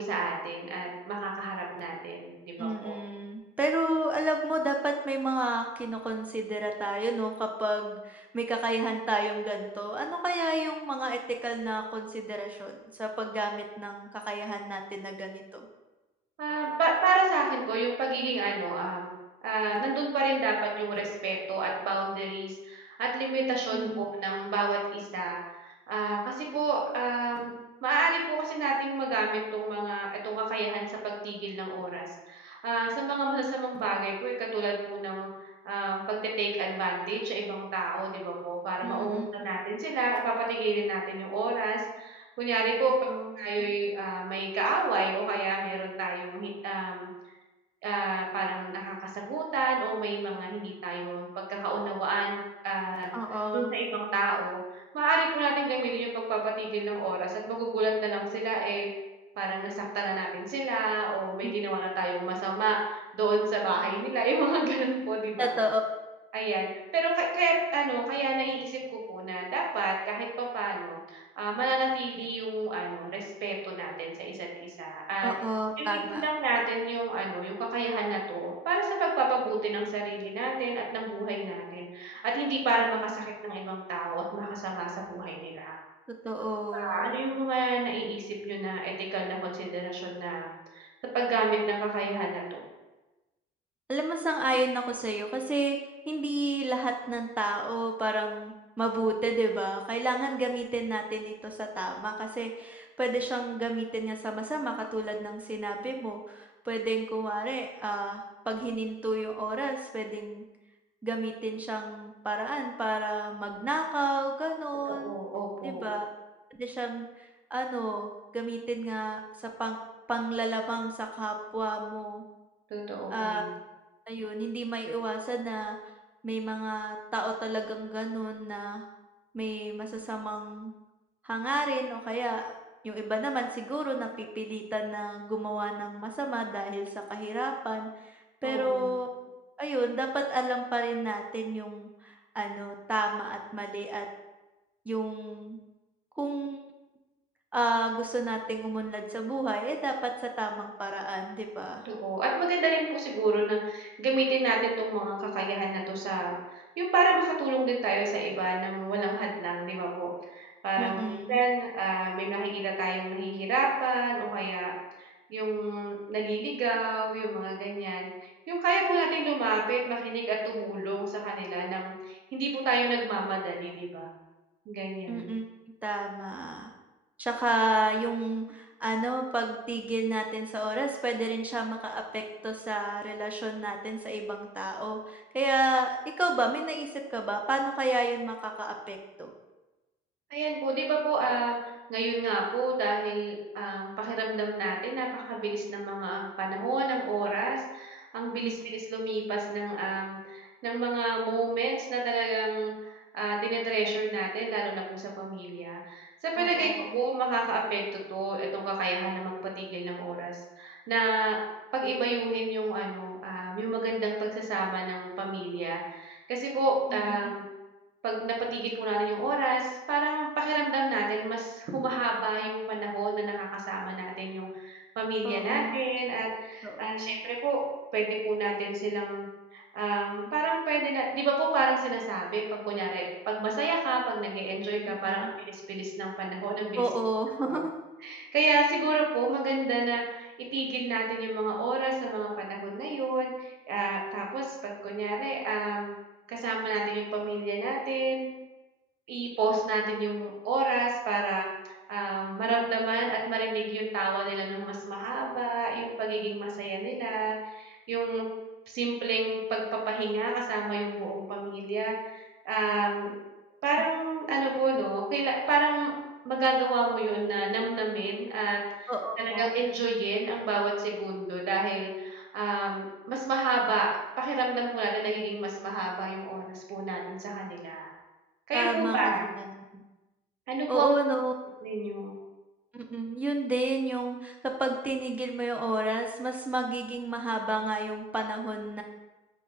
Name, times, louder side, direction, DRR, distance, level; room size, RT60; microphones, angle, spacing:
voice 1, 0.0-2.9 16.4-19.1 19.4-27.5 27.8-35.3 35.6-43.0 43.4-47.1 47.8-53.1 53.5-58.9 59.4-65.5 66.3-75.3 75.8-85.8 86.7-90.9 91.1-92.7 114.9-115.8 122.7-123.4 138.4-138.9 151.8-164.7 165.0-174.1 174.7-175.3 190.3-191.6 191.9-207.8 208.1-211.4 211.7-217.4 218.0-227.6 227.9-229.3 229.5-236.8 237.4-237.6 238.0-245.9 246.3-248.3 249.1-258.3 258.7-263.1 263.6-265.9 266.2-268.9 269.2-273.9 274.2-277.9 278.5-279.3 280.5-280.9 281.6-282.1, right 3 dB, 75° right, 1 dB, 0.6 m, -30 dB
voice 2, 2.6-15.7 23.7-24.0 38.8-39.3 43.1-43.8 53.1-53.7 61.4-61.5 65.4-65.8 75.2-76.2 86.2-87.2 93.9-95.8 96.1-110.4 111.0-115.1 115.6-116.1 116.5-119.8 120.1-122.2 123.1-123.4 124.1-125.8 126.2-128.8 129.3-130.7 131.2-132.6 132.8-139.1 139.6-144.1 144.9-145.6 146.2-146.6 147.5-151.8 160.8-161.4 175.1-175.4 175.8-176.7 177.2-189.3 198.3-198.5 206.4-207.0 216.9-217.4 225.2-225.8 226.6-227.2 234.9-235.3 236.7-237.7 268.9-269.5 278.5-279.8 280.7-281.3 282.7-288.8, right 2 dB, 10° right, 3 dB, 0.4 m, -31 dB
4.5 x 2.2 x 2.2 m, 1.1 s
cardioid pair, 110°, 17 cm